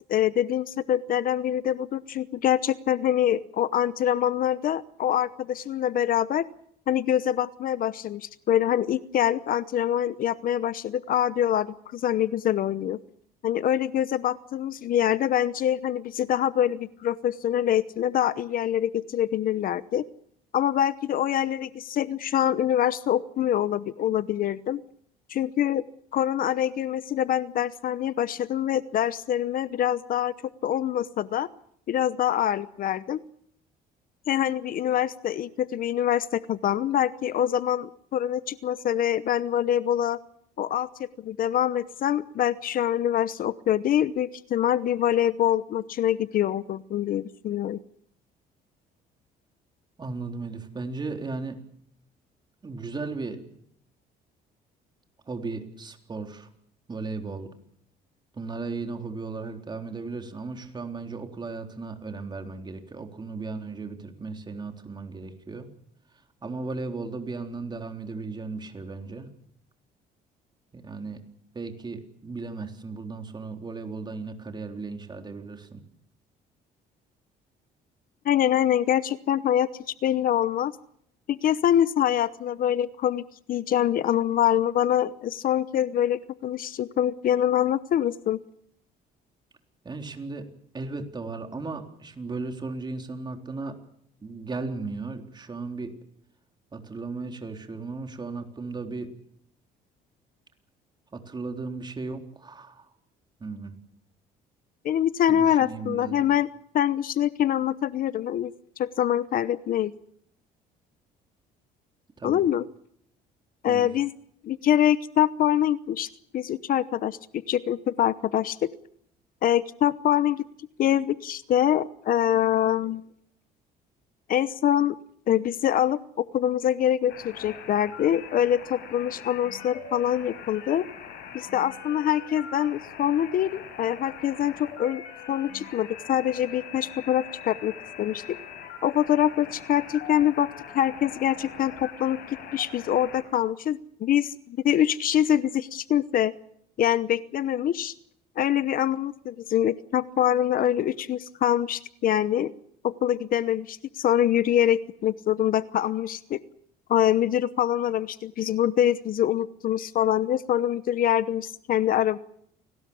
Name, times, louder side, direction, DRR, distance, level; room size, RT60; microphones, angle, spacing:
voice 1, 0.1-6.5 6.9-13.0 13.4-20.0 20.5-24.8 25.3-25.8 26.1-30.3 30.6-31.5 31.9-33.2 34.3-40.2 40.6-47.8 78.2-79.7 80.0-80.7 81.3-88.4 104.8-106.5 106.7-108.5 108.8-109.9 112.2-112.7 113.6-114.1 114.4-116.1 116.3-118.7 119.4-120.4 120.8-123.0 124.3-125.0 125.3-130.8 131.3-135.0 135.3-138.4 138.8-140.5 140.7-142.2 142.5-146.3 146.8-147.9 148.4-152.5 152.8-156.4 156.9-162.2, left 11 dB, 55° left, 16 dB, 0.9 m, -25 dB
voice 2, 50.0-51.6 52.6-53.4 55.3-56.5 56.9-57.5 58.3-65.7 66.4-69.3 70.7-71.2 71.5-75.8 89.8-90.5 90.7-93.7 94.2-95.9 96.7-99.1 101.1-102.9 103.4-103.7 105.3-106.3 112.2-112.5 113.7-113.9, right 3 dB, 25° right, 4 dB, 3.8 m, -36 dB
sound 1, 127.1-143.2, left 8 dB, 80° left, 6.2 m, -42 dB
28.5 x 19.0 x 7.2 m, 0.70 s
cardioid pair, 110°, 17 cm